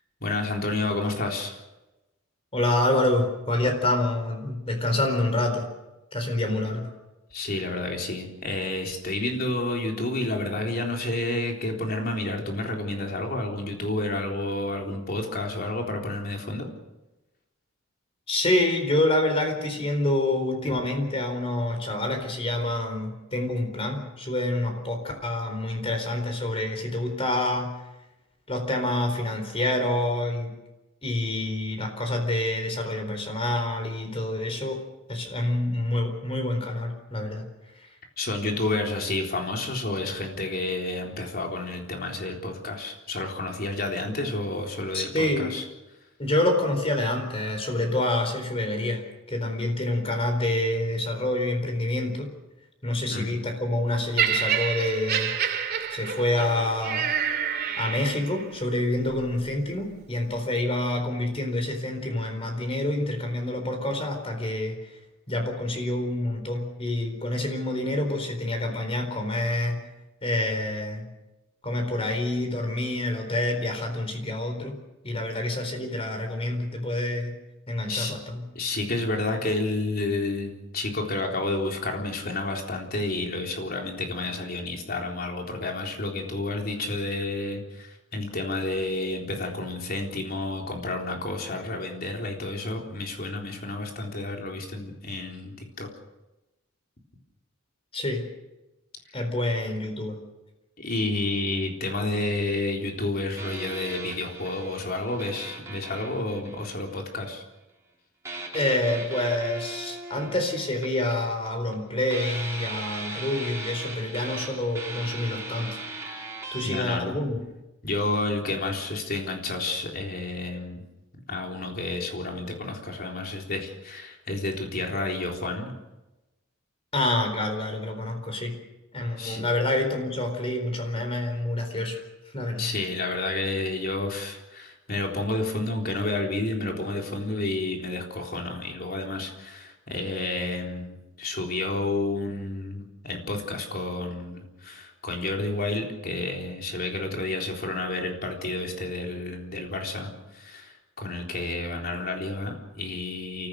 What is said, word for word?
Buenas, Antonio, ¿cómo estás? Hola Álvaro, pues aquí estamos, descansando un rato, que hace un día muy largo. Sí, la verdad que sí. Eh, estoy viendo YouTube y la verdad que ya no sé qué ponerme a mirar. ¿Tú me recomiendas algo? ¿Algún youtuber, algo, algún podcast o algo para ponerme de fondo? Sí, yo la verdad que estoy siguiendo últimamente a unos chavales que se llaman Tengo un Plan, suben unos podcasts muy interesantes sobre si te gustan los temas financieros y, y las cosas de desarrollo personal y todo eso, es, es un muy, muy buen canal, la verdad. ¿Son youtubers así famosos o es gente que ha empezado con el tema ese del podcast? O sea, ¿los conocías ya de antes o solo del podcast? Sí, yo los conocía de antes, sobre todo a Sergio Beguería, que también tiene un canal de desarrollo y emprendimiento. No sé si viste como una serie que sacó de... Se fue a, a México sobreviviendo con un céntimo y entonces iba convirtiendo ese céntimo en más dinero, intercambiándolo por cosas hasta que ya pues consiguió un montón. Y con ese mismo dinero pues se tenía que apañar, comer, eh, comer por ahí, dormir en el hotel, viajar de un sitio a otro. Y la verdad que esa serie te la recomiendo, te puede enganchar Sí, bastante. sí que es verdad que el chico que lo acabo de buscar me suena bastante y lo, seguramente que me haya salido en Instagram o algo, porque además lo que tú has dicho de el tema de empezar con un céntimo, comprar una cosa, revenderla y todo eso, me suena, me suena bastante de haberlo visto en, en TikTok. Sí, es buen youtuber. Y tema de youtubers, rollo de videojuegos o algo, ¿ves, ves algo o, o solo podcast? Eh, pues antes sí seguía a Auronplay, al Rubius y eso, pero ya no suelo consumirlos tanto. ¿Tú sigues No, a no, no. alguno? Yo el que más estoy enganchado es eh, a uno que seguramente conozcas, además es de, es de tu tierra y yo, Juan. Ah, claro, claro, que lo conozco, sí. Es muy- la Sí, verdad que he visto muchos clips, muchos memes, muy gracioso, la verdad. sí, la verdad que yo uf, me lo pongo de fondo, aunque no vea el vídeo, me lo pongo de fondo y me descojono. Y luego además eh, subió un, el podcast con, con Jordi Wild, que se ve que el otro día se fueron a ver el partido este del, del Barça, con el que ganaron la liga y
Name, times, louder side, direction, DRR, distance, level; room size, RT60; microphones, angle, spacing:
voice 1, 0.2-1.6 7.3-16.7 38.2-45.6 53.0-53.3 77.9-78.1 78.6-95.9 100.8-107.4 116.6-117.2 117.8-120.8 121.3-125.7 129.2-129.4 132.6-153.5, left 2 dB, 50° left, 2 dB, 3.8 m, -30 dB
voice 2, 2.5-5.7 6.1-6.9 18.3-27.7 28.5-30.5 31.0-34.8 35.1-37.5 37.7-37.9 44.9-45.5 46.2-49.0 49.3-52.3 52.8-55.3 55.9-57.1 57.8-64.8 65.3-69.8 70.2-71.1 71.6-74.7 75.0-77.3 77.7-78.4 97.9-98.3 99.1-100.2 108.5-115.8 116.5-117.4 126.9-128.5 128.9-132.0 132.3-132.7, left 1 dB, 30° left, 5 dB, 4.3 m, -27 dB
Laughter, 54.2-58.4 59.2-59.4, right 8 dB, 50° right, 2.5 m, -28 dB
sound 1, 103.4-107.2 108.2-111.8 112.1-116.8, right 2 dB, 15° right, 3.9 m, -38 dB
28.0 x 15.5 x 6.6 m, 1.0 s
head